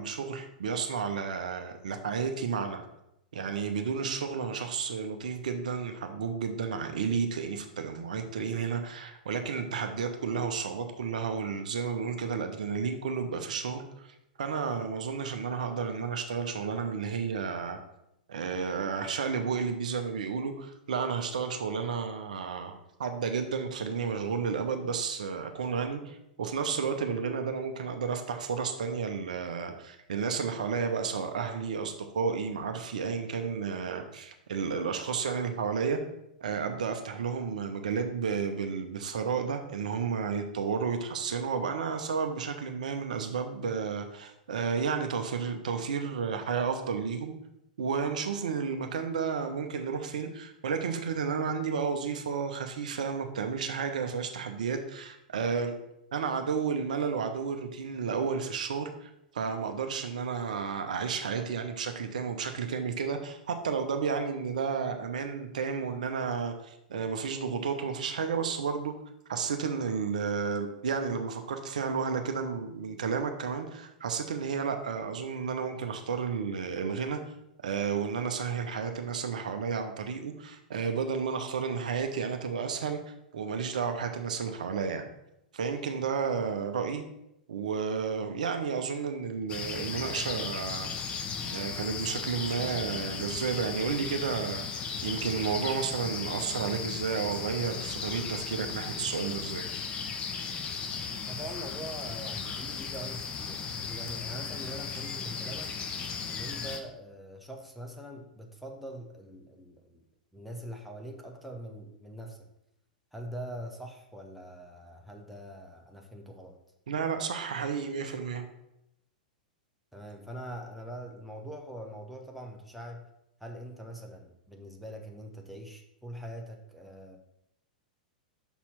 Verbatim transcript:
شغل بيصنع ل- لحياتي معنى. يعني بدون الشغل أنا شخص لطيف جدا، حبوب جدا، عائلي، تلاقيني في التجمعات، تلاقيني هنا. ولكن التحديات كلها والصعوبات كلها وزي ما بنقول كده الأدرينالين كله بيبقى في الشغل. فأنا ما أظنش إن أنا هقدر إن أنا أشتغل شغلانة من اللي هي آه، شقلب وقلب دي زي ما بيقولوا. لا، أنا هشتغل شغلانة حادة جدا وتخليني مشغول للأبد، بس آه، أكون غني. وفي نفس الوقت بالغنى ده أنا ممكن أقدر أفتح فرص تانية للناس اللي حواليا بقى، سواء اهلي، اصدقائي، معارفي، ايا كان آه، ال- الاشخاص يعني اللي حواليا. آه، ابدا افتح لهم مجالات ب- بال- بالثراء ده، ان هم يتطوروا ويتحسنوا، وابقى انا سبب بشكل ما من اسباب آه، آه، يعني توفير توفير حياه افضل ليهم. ونشوف من المكان ده ممكن نروح فين. ولكن فكرة إن أنا عندي بقى وظيفة خفيفة ما بتعملش حاجة ما فيهاش تحديات. آه، أنا عدو الملل وعدو الروتين الأول في الشغل. فما اقدرش ان انا اعيش حياتي يعني بشكل تام وبشكل كامل كده، حتى لو ده بيعني ان ده امان تام وان انا آه، مفيش ضغوطات ومفيش حاجه. بس برضو حسيت ان ال آه، يعني لما فكرت فيها الوهله كده من كلامك كمان، حسيت ان هي لا، آه، اظن ان انا ممكن اختار ال- الغنى. آه، وان انا اسهل حياه الناس اللي حواليا عن طريقه، آه، بدل ما انا اختار ان حياتي انا تبقى اسهل وماليش دعوه بحياه الناس اللي حواليا يعني. فيمكن ده رأيي. ويعني أظن إن ال- المناقشة آه، كانت بشكل ما جذابة. يعني قول لي كده، يمكن الموضوع مثلا أثر عليك إزاي أو غير في طريقة تفكيرك ناحية السؤال ده إزاي؟ هو طبعا الموضوع جديد أوي في في- يعني أنا مثلا اللي أنا فهمته من كلامك إن أنت آه، شخص مثلا بتفضل ال- ال- الناس اللي حواليك أكتر من من نفسك. هل ده صح ولا هل ده أنا فهمته غلط؟ لا لا، صح حقيقي مية في المية. تمام. فانا انا بقى الموضوع هو الموضوع طبعا متشعب. هل انت مثلا بالنسبه لك ان انت تعيش طول حياتك آه،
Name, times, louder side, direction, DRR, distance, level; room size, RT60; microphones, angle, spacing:
voice 1, 0.0-2.8 3.3-17.8 18.3-36.0 36.4-47.3 47.8-55.7 56.1-68.9 69.3-77.2 77.6-85.1 85.5-87.0 87.5-99.6 116.9-118.4, right 6 dB, 60° right, 6 dB, 0.7 m, -32 dB
sound 1, 89.5-106.8, left 5 dB, 25° left, 0.7 m, -36 dB
voice 2, 101.3-105.7 106.2-110.0 110.3-112.4 113.1-116.6 119.9-123.0 123.4-127.2, right 1 dB, ahead, 1 dB, 0.9 m, -43 dB
5.9 x 4.3 x 5.6 m, 0.83 s
figure-of-eight pair, 100°, 5 cm